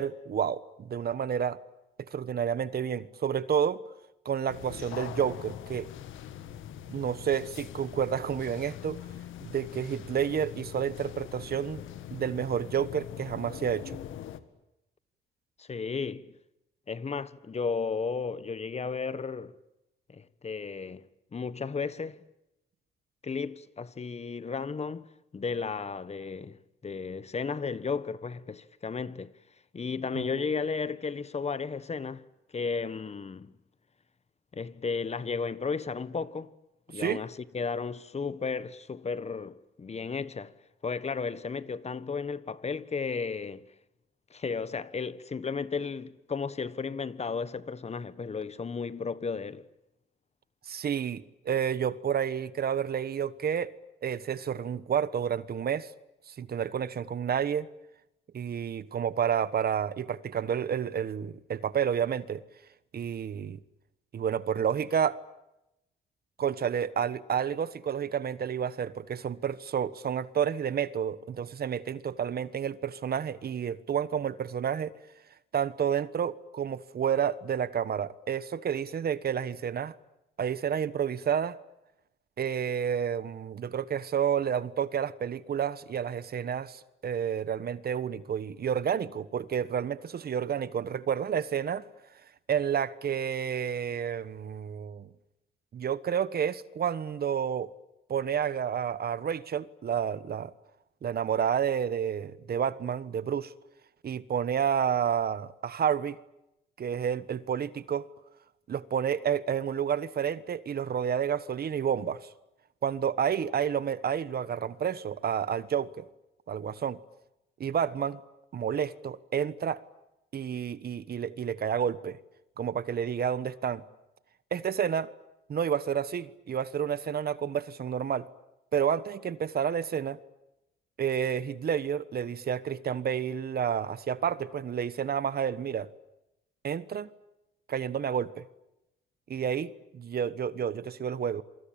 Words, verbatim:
wow, de una manera extraordinariamente bien, sobre todo con la actuación del Joker, que no sé si concuerdas conmigo en esto, de que Heath Ledger hizo la interpretación del mejor Joker que jamás se ha hecho. Sí, es más, yo, yo llegué a ver este, muchas veces clips así random de la de, de escenas del Joker, pues específicamente. Y también yo llegué a leer que él hizo varias escenas que mm, este, las llegó a improvisar un poco y aún ¿Sí? así quedaron súper, súper bien hechas. Porque claro, él se metió tanto en el papel que, que, o sea, él simplemente él, como si él fuera inventado ese personaje, pues lo hizo muy propio de él. Sí, eh, yo por ahí creo haber leído que él se encerró en un cuarto durante un mes sin tener conexión con nadie y como para, para, y practicando el, el- el- el papel, obviamente. Y, y bueno, por lógica, cónchale, al- algo psicológicamente le iba a hacer, porque son, perso- son actores de método, entonces se meten totalmente en el personaje y actúan como el personaje, tanto dentro como fuera de la cámara. Eso que dices de que las escenas, hay escenas improvisadas, eh, yo creo que eso le da un toque a las películas y a las escenas eh, realmente único y, y orgánico, porque realmente eso sí orgánico. ¿Recuerdas la escena en la que mm, yo creo que es cuando pone a, a- a Rachel, la, la- la enamorada de, de- de Batman, de Bruce, y pone a, a Harvey, que es el, el político, los pone en, en un lugar diferente y los rodea de gasolina y bombas? Cuando ahí, ahí lo, me- ahí lo agarran preso a- al Joker, al Guasón, y Batman, molesto, entra y, y- y le, y le cae a golpe, como para que le diga dónde están. Esta escena no iba a ser así, iba a ser una escena, una conversación normal. Pero antes de que empezara la escena, eh, Heath Ledger le dice a Christian Bale, a- hacia aparte, pues le dice nada más a él, mira, entra cayéndome a golpe. Y de ahí yo, yo, yo, yo te sigo el juego.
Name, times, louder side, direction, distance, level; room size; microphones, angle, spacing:
voice 1, 0.0-1.6 2.1-3.8 4.2-5.9 6.9-9.0 9.4-11.8 12.1-14.0 30.3-30.4 36.9-37.2 50.7-53.7 54.0-55.9 56.3-57.7 58.3-62.4 62.9-63.6 64.1-65.2 66.4-74.9 75.5-79.9 80.4-81.6 82.4-91.8 92.5-95.1 95.7-97.7 98.1-100.5 101.0-103.5 104.0-106.2 106.8-108.1 108.7-112.3 112.8-116.0 116.5-117.0 117.6-118.2 118.5-119.8 120.3-122.2 122.6-123.8 124.5-125.1 125.5-128.3 128.7-130.2 131.0-135.9 136.6-137.1 137.7-138.4 139.3-141.4, right 8 dB, 50° right, 1.3 m, -30 dB
sound 1, 4.5-14.4, left 11 dB, 80° left, 1.9 m, -43 dB
voice 2, 15.6-16.3 16.9-19.5 20.1-21.0 21.3-22.2 23.2-26.6 26.8-29.3 29.7-32.2 32.5-33.5 34.5-36.5 36.9-40.5 40.8-43.6 44.3-49.7, left 5 dB, 35° left, 1.4 m, -34 dB
28.0 x 24.0 x 8.9 m
cardioid pair, 90°, 20 cm